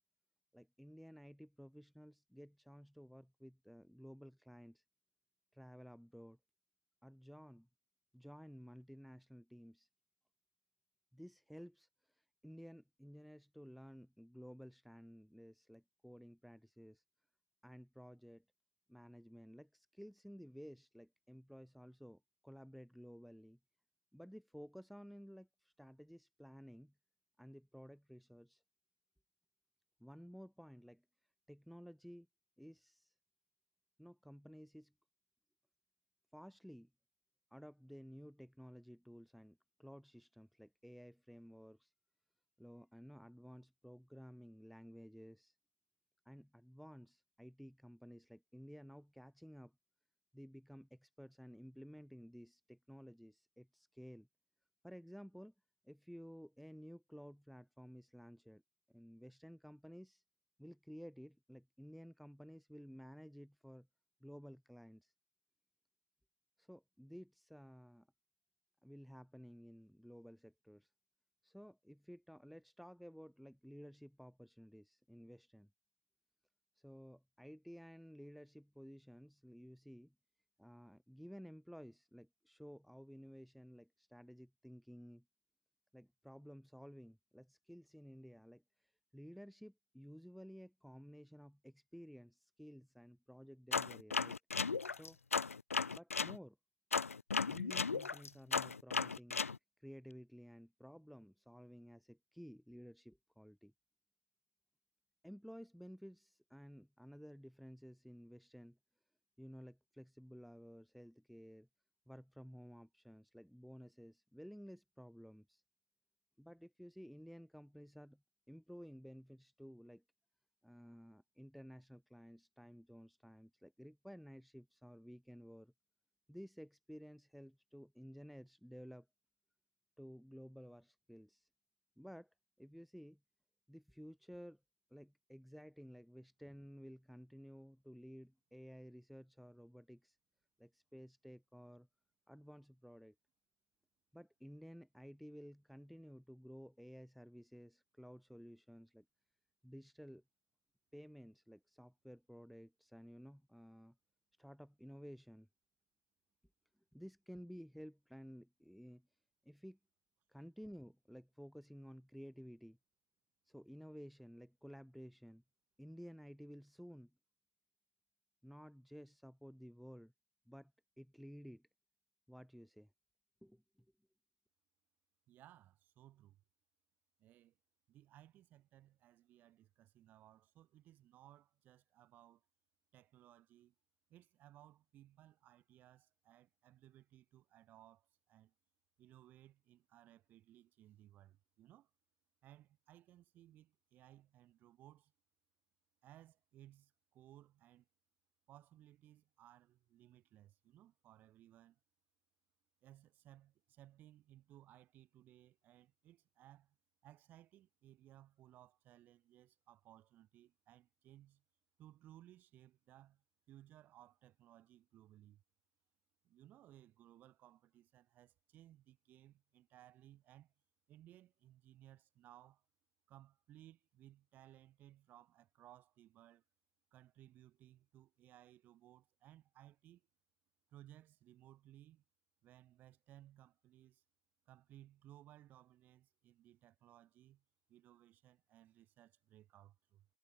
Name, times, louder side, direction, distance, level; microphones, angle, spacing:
voice 1, 0.5-4.8 5.5-6.4 7.0-7.7 8.1-9.9 11.1-17.0 17.6-18.4 18.9-23.6 24.1-26.9 27.4-28.6 30.0-31.0 31.5-32.3 32.6-33.1 34.0-34.9 36.3-36.9 37.5-41.9 42.6-45.5 46.2-49.7 50.3-54.3 54.8-55.5 55.8-58.6 58.9-60.2 60.6-63.9 64.2-65.1 66.6-68.1 68.8-70.9 71.4-75.7 76.7-80.1 80.6-85.2 85.9-94.4 94.9-95.2 95.9-96.6 97.5-99.4 99.8-103.7 105.2-108.8 109.4-111.7 112.1-115.6 116.4-118.2 118.5-120.0 120.6-125.7 126.3-129.1 130.0-131.5 132.0-132.3 132.6-133.2 133.7-134.6 134.9-140.2 140.6-141.9 142.3-143.1 144.1-149.0 149.6-150.2 150.9-153.9 154.4-155.5 156.9-159.1 159.4-159.8 160.3-162.8 163.4-165.4 165.8-167.1 168.4-170.1 170.5-171.7 172.3-172.9 173.4-173.6, equal, ahead, 3.4 m, -55 dB
sound 1, 93.7-96.4 96.9-99.6, left 5 dB, 80° left, 0.7 m, -36 dB
voice 2, 175.3-176.4 177.2-177.6 177.9-182.5 182.9-183.7 184.1-188.5 189.0-191.9 192.4-195.1 196.0-197.9 198.5-201.8 202.8-206.8 207.0-211.4 211.8-215.4 216.2-220.5 220.9-222.6 223.1-226.4 226.9-230.1 230.7-232.0 232.4-234.0 234.5-237.4 237.7-240.1, right 13 dB, 25° right, 7.1 m, -62 dB
figure-of-eight pair, 120°, 7 cm